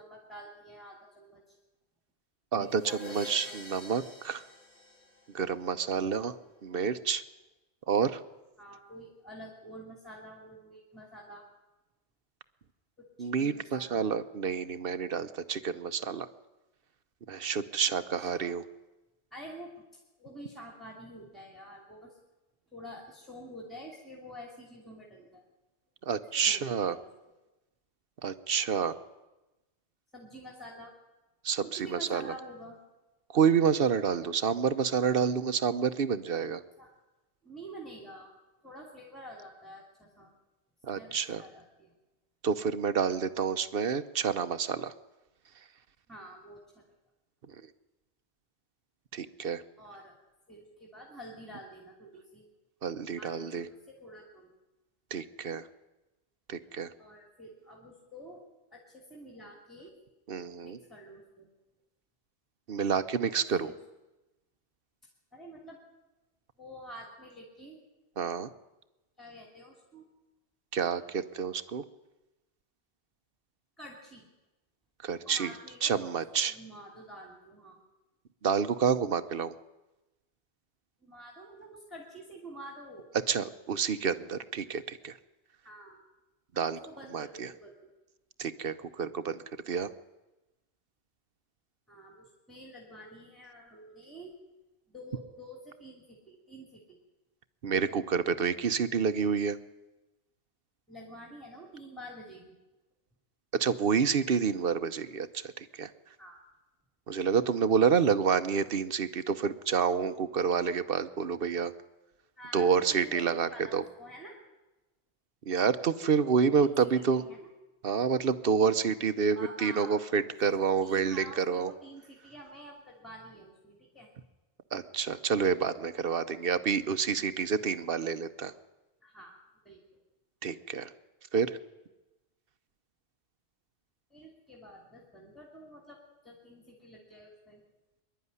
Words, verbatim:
नमक डाल दिए आधा चम्मच, आधा चम्मच नमक, गरम मसाला, मिर्च और हाँ कोई अलग और मसाला हो, मीट मसाला, मीट मसाला नहीं नहीं मैं नहीं डालता, चिकन मसाला, मैं शुद्ध शाकाहारी हूँ। अरे वो वो भी शाकाहारी होता है यार, वो बस थोड़ा स्ट्रॉन्ग होता है इसलिए वो ऐसी चीजों में डलता है। अच्छा अच्छा सब्जी मसाला, सब्जी मसाला, कोई भी मसाला डाल दो, सांबर मसाला डाल दूंगा, सांबर नहीं बन जाएगा? नहीं बनेगा, थोड़ा फ्लेवर आ जाता है अच्छा सा। अच्छा तो फिर मैं डाल देता हूँ उसमें चना मसाला। हाँ वो अच्छा लगेगा। ठीक है। और फिर उसके बाद हल्दी डाल देना थोड़ी सी, हल्दी डाल दी, ठीक है ठीक है। और फिर अब उसको अच्छे से मिला के मिक्स कर लो उसको। मिला के मिक्स करूं? अरे मतलब वो हाथ में लेके, हाँ क्या कहते हैं उसको, क्या कहते हैं उसको? करछी, करछी, चम्मच। दाल को कहाँ घुमा के लाऊं? घुमा दो, मतलब उस करछी से घुमा दो। अच्छा उसी के अंदर, ठीक है ठीक है। हाँ। दाल को घुमा दिया, ठीक है, कुकर को बंद कर दिया। हाँ उसमें लगवानी है हमने दो दो से तीन सीटी, तीन सीटी। मेरे कुकर पे तो एक ही सीटी लगी हुई है। लगवानी है ना, वो तीन बार बजेगी। अच्छा वही सीटी तीन बार बजेगी, अच्छा ठीक है। मुझे लगा तुमने बोला ना लगवानी है तीन सीटी, तो फिर जाऊं कुकर वाले के पास बोलो भैया हाँ, दो और सीटी लगा के दो यार, तो फिर वही मैं तभी तो हाँ मतलब दो और सीटी दे, फिर तीनों को फिट करवाऊं, वेल्डिंग करवाऊं। अच्छा चलो ये बाद में करवा देंगे, अभी उसी सीटी से तीन बार ले लेता है। ठीक है फिर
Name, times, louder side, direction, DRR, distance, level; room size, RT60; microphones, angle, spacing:
voice 1, 0.0-1.6 2.6-3.7 6.4-6.5 8.6-11.5 13.0-14.1 18.2-18.5 19.3-19.8 20.2-22.2 22.7-25.4 26.3-27.1 30.1-30.9 31.6-32.8 36.8-36.9 37.4-38.3 38.6-40.3 40.9-41.9 46.1-46.9 49.8-50.2 50.5-52.5 53.2-54.5 57.0-58.4 58.7-59.9 60.6-61.5 63.4-63.8 65.3-65.8 66.6-67.8 69.2-70.1 73.8-74.3 75.2-76.2 76.4-77.8 81.0-83.1 85.6-86.0 86.5-87.9 91.9-94.4 94.9-97.0 100.9-102.5 106.2-106.4 112.4-114.4 116.5-117.5 119.3-120.0 120.8-124.1 129.0-129.8 134.1-137.6, right 1 dB, ahead, -1 dB, 2.8 m, -48 dB
voice 2, 2.5-4.4 5.3-6.3 6.6-7.2 7.9-8.2 13.2-16.3 17.3-18.6 26.1-27.0 28.2-28.9 31.4-32.3 33.3-36.6 40.8-41.4 42.4-44.9 47.5-47.6 49.1-49.6 52.8-53.7 55.1-55.7 56.5-56.9 60.3-60.8 62.7-63.7 68.2-68.5 70.7-71.8 75.0-75.5 75.8-76.5 78.4-79.5 83.3-85.2 86.6-86.8 87.1-87.5 88.4-89.9 97.6-99.6 103.5-105.9 107.1-111.7 112.5-113.8 115.5-117.2 117.8-121.7 124.7-128.5 130.4-130.9 131.3-131.6, right 6 dB, 60° right, 12 dB, 1.0 m, -28 dB
sound 1, 2.6-5.6, left 2 dB, 85° left, 2.9 m, -46 dB
23.5 x 11.5 x 9.7 m, 1.1 s
omnidirectional pair, 1.1 m